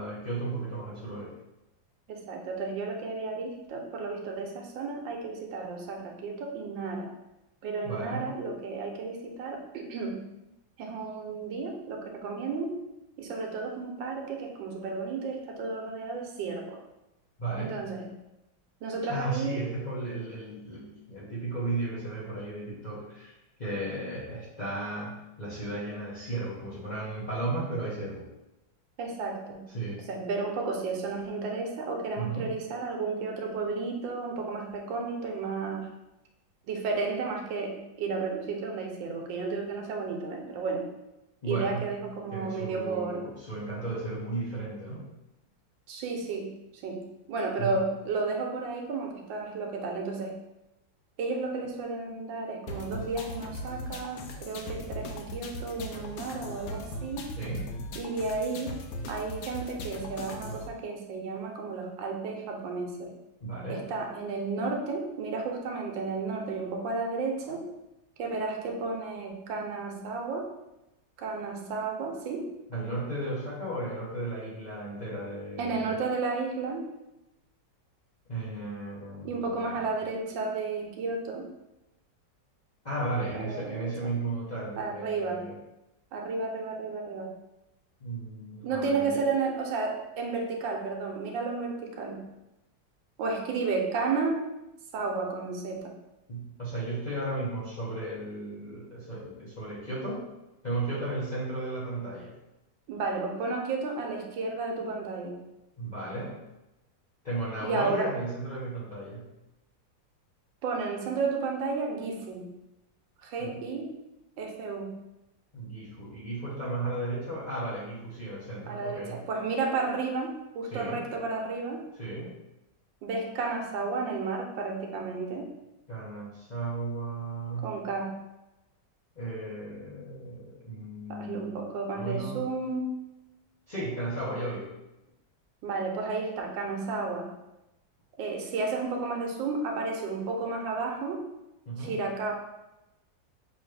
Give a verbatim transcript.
Kioto un poquito más al suroeste. Exacto, entonces yo lo que había visto, por lo visto de esa zona hay que visitar Osaka, Kioto y Nara, pero en Vale, Nara lo que hay que visitar es un día, lo que recomiendo, y sobre todo es un parque que es como súper bonito y está todo rodeado de ciervos. vale. Entonces, nosotros Ah, sí, ahí, este es como el, el- el- el típico vídeo que se ve por ahí de TikTok, que está la ciudad llena de ciervos, como si fueran palomas, pero hay ciervos. exacto, o Sí. sea, ver un poco si eso nos interesa o queremos Ujú. priorizar algún que otro pueblito un poco más recóndito y más diferente, más que ir a ver un sitio donde hay ciervos, que yo no digo que no sea bonito, ¿eh? Pero bueno, idea que Bueno, dejo tiene como medio su, por... su encanto de ser muy diferente, ¿no? Sí, sí, sí. Bueno, Ujú. pero lo dejo por ahí como que está lo que tal. Entonces, ellos lo que les suelen dar es como dos días en Osaka, creo que tres en Kioto, uno en Nara o algo así. Sí. Y de ahí hay gente que se va a una cosa que se llama como los Alpes japoneses. Vale. Está en el norte, mira justamente en el norte y un poco a la derecha, que verás que pone Kanazawa, Kanazawa, ¿sí? ¿Al norte de Osaka o al norte de la isla entera En el norte de... de la isla y un poco más a la Eh, derecha de Kioto, Ah, vale, en a la ese, en ese derecha, mismo tal. arriba, eh, arriba, arriba, arriba, arriba. mm, No tiene que ser en el, o sea, en vertical, perdón, míralo en vertical. O escribe Kanazawa con Z. O sea, yo estoy ahora mismo sobre el, so- sobre Kioto. Tengo Kioto en el centro de la pantalla. Vale, pues pon Kioto a la izquierda de tu pantalla. Vale. Tengo Y Nagoya en el ahora centro de mi pantalla. pon en el centro de tu pantalla Gifu. G-I-F-U. Gifu. ¿Y Gifu está más a la derecha? Ah, vale, Gifu sí, en el A centro. la Ok. derecha. Pues mira para arriba, justo Sí, recto para arriba. sí. Ves Kanazawa en el mar prácticamente. Kanazawa. Con K. eh, Hazle un mm, poco más de ¿puedo? zoom. Sí, Kanazawa, ya lo vi. Vale, pues ahí está, Kanazawa. Eh, si haces un poco más de zoom, aparece un poco más abajo Ujú. Shiraka.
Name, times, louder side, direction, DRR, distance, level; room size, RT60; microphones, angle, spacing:
voice 1, 0.0-1.3 7.8-8.3 17.4-17.8 19.1-28.3 29.7-30.1 32.2-32.5 41.4-41.9 42.3-45.1 47.6-47.8 57.4-57.7 63.4-63.9 72.7-75.9 78.3-79.9 82.8-85.6 88.0-89.2 96.3-100.3 100.6-102.3 105.8-106.3 107.2-109.3 113.4-113.6 115.5-119.2 120.7-121.0 122.0-122.4 125.9-127.8 129.2-132.5 133.7-134.7 141.7-142.0, right 2 dB, 40° left, -8 dB, 0.6 m, -35 dB
voice 2, 2.1-7.1 7.6-10.2 10.8-12.8 13.2-16.8 17.6-18.1 18.8-19.6 29.0-29.6 30.1-35.9 36.7-40.9 41.4-43.2 45.9-46.5 46.7-50.3 51.2-57.3 57.9-58.7 59.1-63.1 63.7-67.7 68.2-70.5 71.2-72.5 75.6-76.9 79.2-81.5 83.3-84.1 84.8-85.4 86.1-87.3 88.6-92.2 93.2-94.5 94.9-95.9 102.9-105.4 107.6-108.1 110.6-112.5 113.2-114.0 114.4-115.0 118.7-121.9 123.0-125.5 127.6-128.2 131.1-132.9 135.6-137.3 138.2-141.3 141.8-142.3, right 4 dB, 85° right, 2 dB, 1.4 m, -32 dB
sound 1, 52.7-60.7, left 1 dB, 75° left, 1.1 m, -39 dB
5.9 x 2.8 x 3.2 m, 0.95 s
omnidirectional pair, 2.0 m